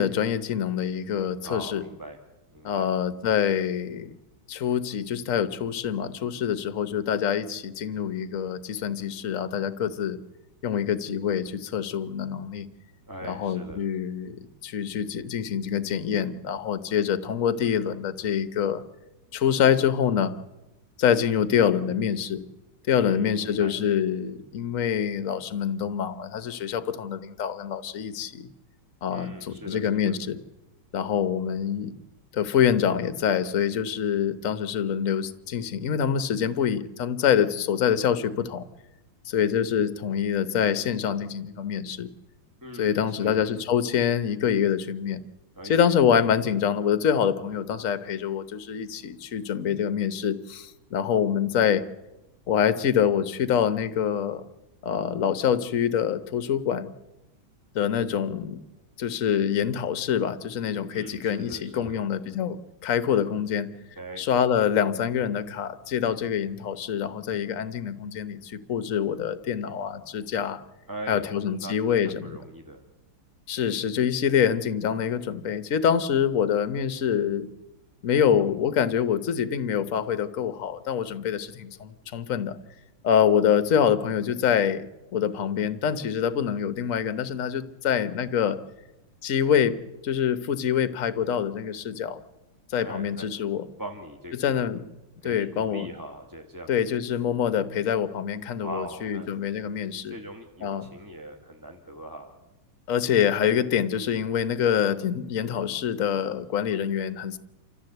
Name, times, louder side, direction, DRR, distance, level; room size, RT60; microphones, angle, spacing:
voice 1, 0.0-1.8 2.6-4.2 4.5-10.2 10.6-12.7 13.2-18.8 19.3-20.3 21.0-22.4 22.9-28.5 29.0-30.4 30.9-32.0 32.3-38.6 39.2-42.1 42.8-45.2 45.6-51.8 52.5-54.4 54.8-56.9 57.7-58.6 59.0-62.6 62.8-63.7 64.2-70.6 71.1-72.4 73.5-77.5 78.0-82.5 83.0-84.9 85.1-88.6 89.2-89.8 90.0-92.2 92.7-93.6 94.3-94.8 95.2-95.9 96.7-100.1 100.6-100.9 102.9-107.4, left 8 dB, 45° left, 13 dB, 1.2 m, -25 dB
voice 2, 1.4-2.2 2.5-2.9 13.1-13.8 22.9-23.7 29.1-30.2 42.6-43.5 45.5-45.9 60.9-62.1 63.9-64.2 70.9-72.8 92.8-93.3 93.8-94.7 95.2-96.8 98.6-99.3 100.1-102.4, right 1 dB, 10° right, 2 dB, 1.4 m, -41 dB
28.5 x 14.0 x 8.0 m, 1.0 s
omnidirectional pair, 2.2 m